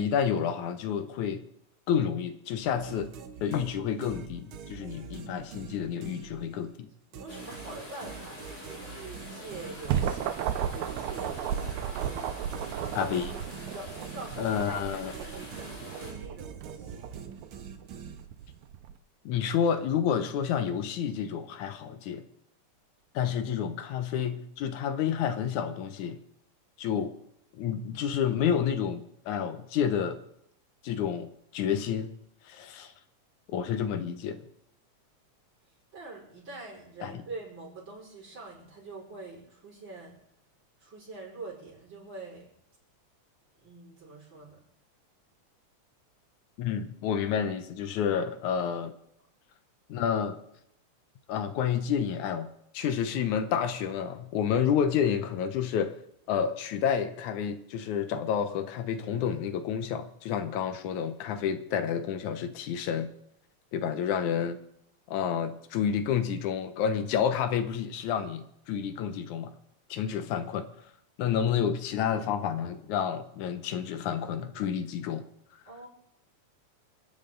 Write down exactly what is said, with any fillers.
一旦有了，好像就会更容易，就下次的阈值会更低，就是你你发心悸的那个阈值会更低。为什么好的办法就是戒阿 B？ 呃，你说如果说像游戏这种还好戒，但是这种咖啡就是它危害很小的东西，就嗯就是没有那种哎呦戒的这种决心，我是这么理解的。但是，一旦人对某个东西上瘾，它就会出现出现弱点，就会嗯怎么说呢？嗯，我明白你的意思，就是呃，那啊，关于戒瘾，哎呦，确实是一门大学问啊。我们如果戒瘾，可能就是呃取代咖啡，就是找到和咖啡同等的那个功效。就像你刚刚说的，咖啡带来的功效是提神，对吧？就让人啊、呃注意力更集中。呃，你嚼咖啡不是也是让你注意力更集中吗？停止犯困。那能不能有其他的方法能让人停止犯困呢？注意力集中？哦，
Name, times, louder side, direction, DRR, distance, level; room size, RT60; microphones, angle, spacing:
voice 1, 0.0-1.4 1.9-3.1 3.4-6.9 12.9-13.3 14.4-15.1 19.3-22.2 23.2-26.2 26.8-27.1 27.5-30.2 30.8-32.1 32.5-32.9 33.5-34.4 37.0-37.2 46.6-48.9 49.9-50.4 51.3-52.5 52.7-56.0 56.3-63.1 63.7-64.6 65.1-69.5 69.9-70.7 71.2-75.2, left 8 dB, 85° left, 10 dB, 2.3 m, -29 dB
sound 1, 2.8-6.8 7.1-14.8 15.1-18.6, right 6 dB, 60° right, 1.5 m, -45 dB
voice 2, 7.1-12.7 13.3-16.9 35.9-40.2 40.8-42.5 43.6-44.6 48.0-48.3 75.7-75.9, right 3 dB, 40° right, -5 dB, 5.8 m, -45 dB
sound 2, 7.3-16.1, left 1 dB, 25° left, 3.7 m, -45 dB
sound 3, 9.5-18.9, right 9 dB, 85° right, 2.1 m, -35 dB
27.5 x 9.5 x 3.8 m, 0.74 s
omnidirectional pair, 3.3 m